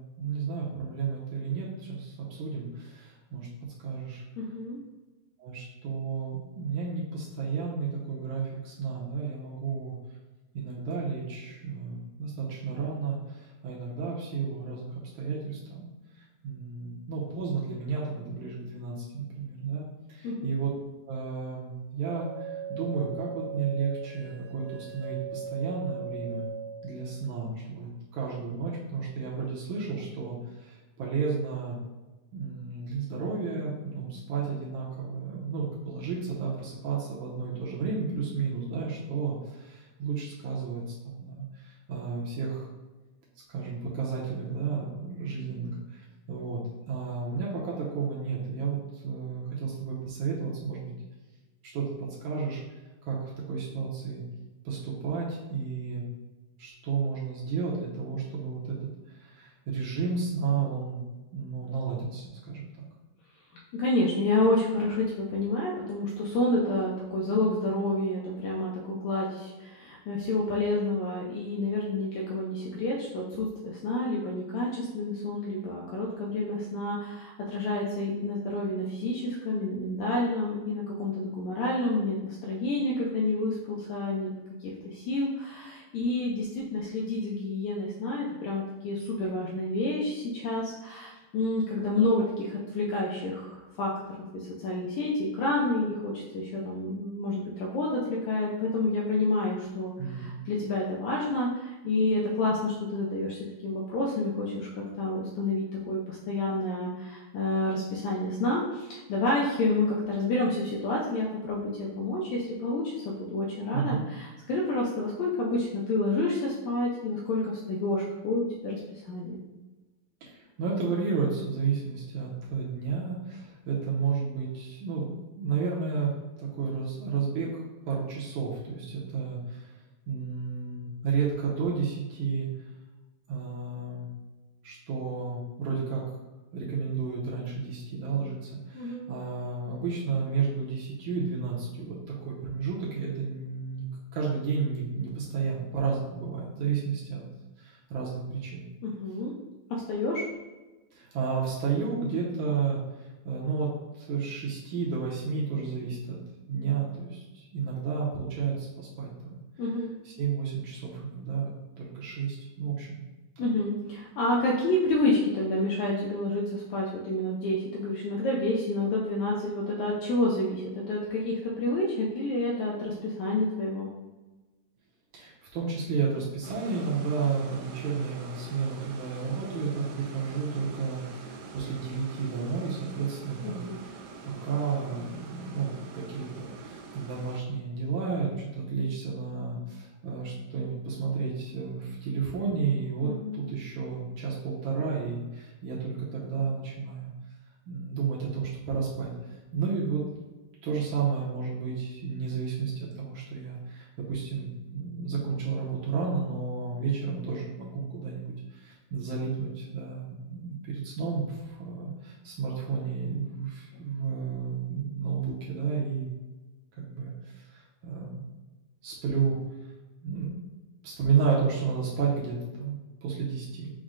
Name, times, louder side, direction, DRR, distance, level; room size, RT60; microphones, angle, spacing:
voice 1, 0.2-3.5 3.8-4.2 5.4-9.9 10.5-15.9 16.4-20.7 21.1-26.4 26.8-31.8 32.3-42.7 43.5-46.6 46.9-50.9 51.7-52.6 53.1-54.2 54.7-56.0 56.6-58.9 59.2-61.0 61.3-62.7 100.0-100.4 113.7-114.1 120.2-126.1 126.4-129.7 130.1-132.5 133.3-134.1 134.6-136.0 136.5-143.9 144.1-147.2 147.6-148.6 150.9-152.8 153.3-156.2 156.5-159.4 160.2-163.0 163.4-163.5 175.1-183.7 184.3-197.1 197.7-199.1 199.5-200.1 200.6-216.1 216.8-218.2 218.8-219.4 220.0-220.3 220.8-223.7, right 5 dB, 75° right, -4 dB, 1.9 m, -32 dB
voice 2, 4.4-4.8 20.2-20.5 63.7-84.3 84.6-93.9 94.3-119.4 138.7-139.1 148.8-149.3 149.7-150.2 159.6-159.9 163.4-173.9 183.4-183.8 193.0-193.4, left 2 dB, 85° left, -3 dB, 1.7 m, -29 dB
sound 1, 22.1-27.0, right 7 dB, 55° right, 1.5 m, -38 dB
sound 2, 176.4-187.4, right 4 dB, 90° right, 2.4 m, -45 dB
6.1 x 2.1 x 3.7 m, 1.1 s
omnidirectional pair, 4.0 m